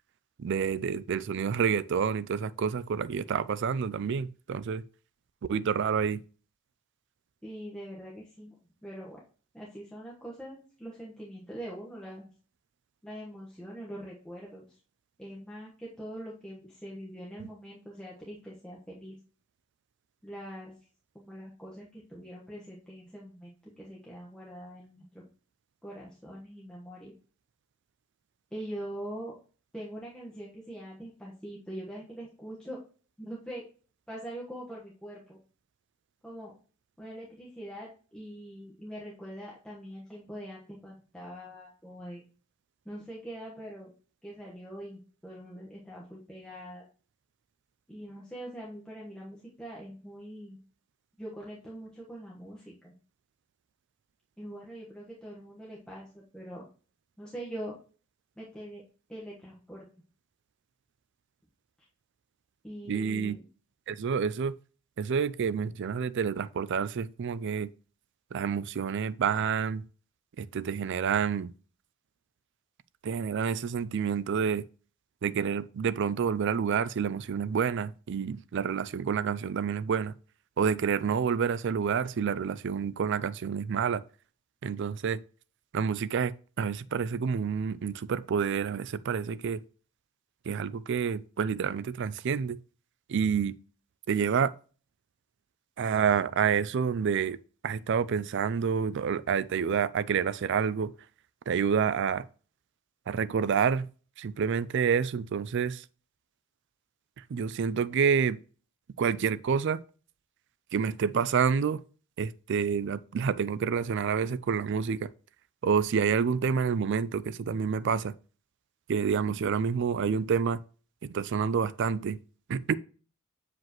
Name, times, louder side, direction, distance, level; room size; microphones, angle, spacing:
voice 1, 0.4-4.8 5.5-6.2 17.4-17.5 62.9-63.4 63.9-64.6 65.0-67.7 68.3-69.8 70.4-71.5 73.0-74.6 75.2-80.1 80.6-84.0 84.6-85.2 85.7-86.3 86.6-89.6 90.5-92.6 93.1-93.6 94.1-94.5 95.8-97.4 97.6-100.9 101.5-102.3 103.1-103.9 104.2-105.8 107.2-108.4 109.0-109.8 110.7-111.8 112.2-115.1 115.6-118.1 118.9-120.6 121.0-122.2 122.5-122.7, right 6 dB, 60° right, 0.4 m, -28 dB
voice 2, 7.4-8.6 8.8-9.2 9.5-12.3 13.0-14.8 15.2-19.2 20.2-20.7 21.1-25.3 25.8-27.1 28.5-29.3 29.7-32.8 33.2-33.7 34.1-35.4 36.2-36.5 37.0-42.2 42.8-43.9 44.2-46.8 47.9-50.6 51.2-52.9 54.4-56.7 57.2-57.8 58.4-58.8 59.1-59.8 62.6-63.4, equal, 5° left, 1.3 m, -43 dB
7.6 x 5.0 x 3.0 m
head